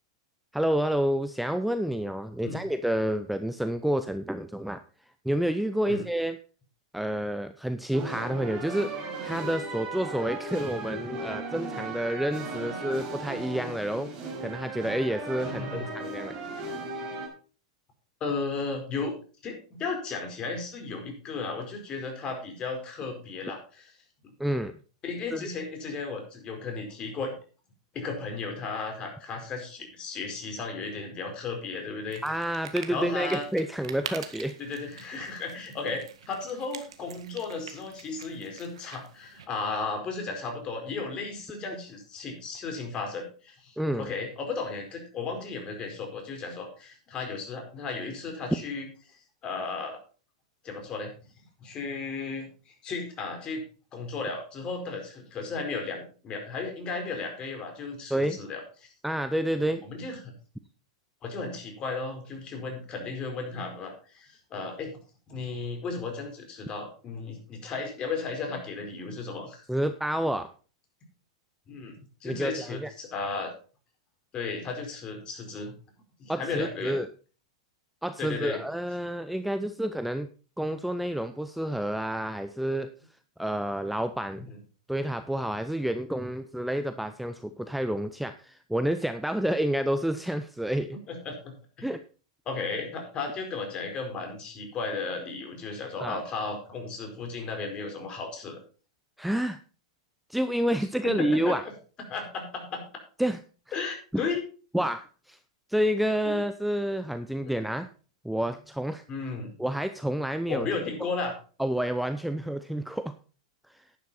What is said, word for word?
Hello Hello，想要问你哦，你在你的人生过程当中啊，你有没有遇过一嗯，些呃很奇葩的朋友？就是他的所作所为跟我们呃正常的认知是不太一样的，然后可能他觉得哎也是很正常这样的。呃，有，其要讲起来是有一个啊，我就觉得它比较特别啦。嗯，因为之是前之前我有跟你提过一个朋友他，他他在学学习上有一点比较特别，对不对？啊，对对然后对，那个他，非常的特别。对对对，OK，他之后工作的时候其实也是差啊、不是讲差不多，也有类似这样情情事情发生。嗯 OK，我不懂诶，这我忘记有没有跟你说过，就是讲说他有时他有一次他去呃怎么说呢？去去啊去工作了之后的，可是还没有两两还应该没有两个月吧，就辞对职了。啊，对对对，我们就很我就很奇怪咯，就去问，肯定就会问他嘛。呃，哎，你为什么这样子迟到？你你猜要不要猜一下他给的理由是什么？知道哦，嗯，就你给我直接讲一下辞啊、对，他就辞辞职，哦，还没有辞两个月。职哦，辞职，对对对，呃，应该就是可能工作内容不适合啊，还是呃，老板嗯，对他不好，还是员工之类的吧，相处不太融洽。我能想到的应该都是这样子而已。OK，他他就跟我讲一个蛮奇怪的理由，就是想说啊，啊他公司附近那边没有什么好吃的。哈，就因为这个理由啊，这样对，哇，这一个是很经典啊，我从嗯，我还从来没有我没有听听过。过啦。哦，我也完全没有听过。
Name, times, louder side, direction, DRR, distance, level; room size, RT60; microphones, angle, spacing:
voice 1, 0.5-4.8 5.2-6.4 6.9-8.9 9.2-14.1 14.4-16.4 24.4-24.8 25.3-25.5 32.2-34.5 43.8-44.1 58.1-58.4 59.0-59.8 69.7-70.5 72.2-72.9 76.3-77.1 78.0-80.3 80.6-82.9 83.4-84.5 84.9-91.0 91.8-92.0 96.0-96.2 99.2-99.6 100.3-101.6 103.2-103.4 103.7-103.8 104.1-104.3 104.7-105.4 105.7-107.9 108.2-109.0 109.6-110.7 111.6-113.1 113.7-113.8, right 1 dB, ahead, 11 dB, 0.6 m, -29 dB
sound 1, 7.9-17.3, right 3 dB, 30° right, 5.3 m, -36 dB
voice 2, 15.5-15.9 18.2-19.1 19.4-23.9 25.0-27.3 27.9-32.2 32.9-33.4 34.6-48.9 49.4-50.0 50.6-51.1 51.6-53.6 53.9-58.9 59.8-60.3 61.2-64.9 65.3-69.6 71.7-73.5 74.3-75.7 76.2-77.0 78.2-78.6 84.5-84.6 91.1-91.3 91.8-91.9 92.5-98.6 101.0-101.7 102.1-102.8 103.7-104.4 106.3-106.4 107.4-107.5 109.1-109.5 110.5-111.3, left 4 dB, 30° left, 3 dB, 4.6 m, -35 dB
sound 2, 32.1-39.5, right 8 dB, 70° right, 1.8 m, -45 dB
11.0 x 9.5 x 4.3 m, 0.37 s
hypercardioid pair, 105°, 3 cm